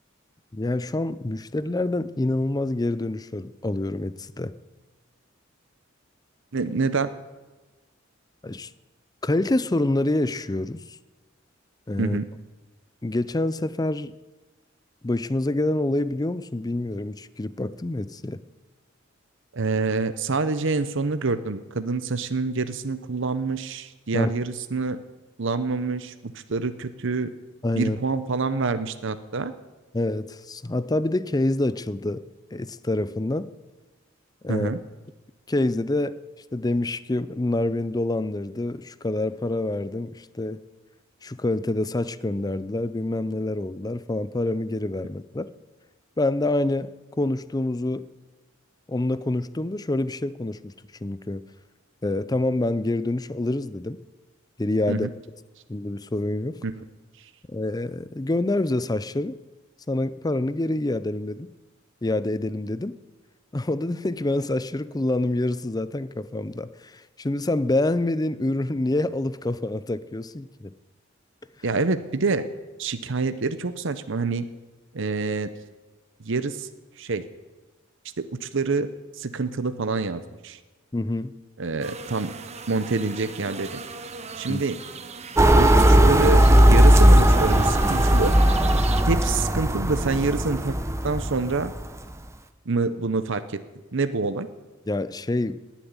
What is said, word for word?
Ya şu an müşterilerden inanılmaz geri dönüş al- alıyorum Etsy'de. Ne, neden? Ya şu- Kalite sorunları yaşıyoruz. Hı Ee, hı. Geçen sefer başımıza gelen olayı biliyor musun bilmiyorum. Hiç girip baktın mı Etsy'ye? Ee, sadece en sonunu gördüm. Kadın saçının yarısını kullanmış, diğer Ha, yarısını kullanmamış, uçları kötü. Bir aynen. puan falan vermişti hatta. Evet. Hatta bir de case de açıldı Etsy tarafından. Hı Ee, hı. Case'de de işte demiş ki bunlar beni dolandırdı. Şu kadar para verdim. İşte şu kalitede saç gönderdiler. Bilmem neler oldular falan. Paramı geri vermediler. Ben de aynı konuştuğumuzu onunla konuştuğumda şöyle bir şey konuşmuştuk çünkü. Ee, tamam ben geri dönüş alırız dedim. Geri Hı iade hı. edeceğiz. Şimdi bir sorun Hı yok. hı. Ee, Gönder bize saçları. Sana paranı geri iade edelim dedim. İade edelim dedim. O da dedi ki ben saçları kullandım. Yarısı zaten kafamda. Şimdi sen beğenmediğin ürünü niye alıp kafana takıyorsun ki? Ya evet, bir de şikayetleri çok saçma. Hani e, yarısı şey işte uçları sıkıntılı falan yazmış. Hı hı. E, tam monte edilecek yerleri. Şimdi uçları yarısı mı uçların sıkıntılı? Hepsi sıkıntılı da sen yarısını taktıktan sonra mı bunu fark ettin? Ne bu olay? Ya şey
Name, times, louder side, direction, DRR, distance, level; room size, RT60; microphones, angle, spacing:
voice 1, 0.5-4.5 8.4-8.7 9.2-11.0 11.9-12.2 13.0-14.1 15.0-18.4 24.1-24.3 27.6-28.0 29.9-32.2 32.5-33.5 34.4-34.7 35.5-36.2 36.5-40.6 41.2-45.5 46.2-46.9 47.2-48.1 48.9-50.7 51.0-51.4 52.0-54.0 54.6-55.1 55.7-56.6 57.5-59.4 59.9-61.5 62.0-63.0 63.5-70.7 80.9-81.3 84.5-84.6 94.9-95.6, left 2 dB, 20° left, 15 dB, 0.5 m, -26 dB
voice 2, 6.5-7.1 12.0-12.3 19.5-25.0 25.4-27.3 27.8-29.5 34.5-34.8 54.9-55.1 56.6-56.7 71.6-72.5 72.8-74.5 74.9-75.5 76.2-76.7 77.0-77.2 78.2-78.9 79.1-80.6 81.6-82.3 82.7-83.8 84.4-84.8 85.5-88.3 89.1-90.8 91.0-91.7 92.7-93.6 93.9-94.5, right 3 dB, 65° right, 11 dB, 0.8 m, -26 dB
sound 1, 81.8-89.0, right 4 dB, 35° right, 1.0 m, -37 dB
sound 2, 85.4-91.9, right 1 dB, 15° right, 0.9 m, -17 dB
18.5 x 7.2 x 9.7 m, 1.2 s
head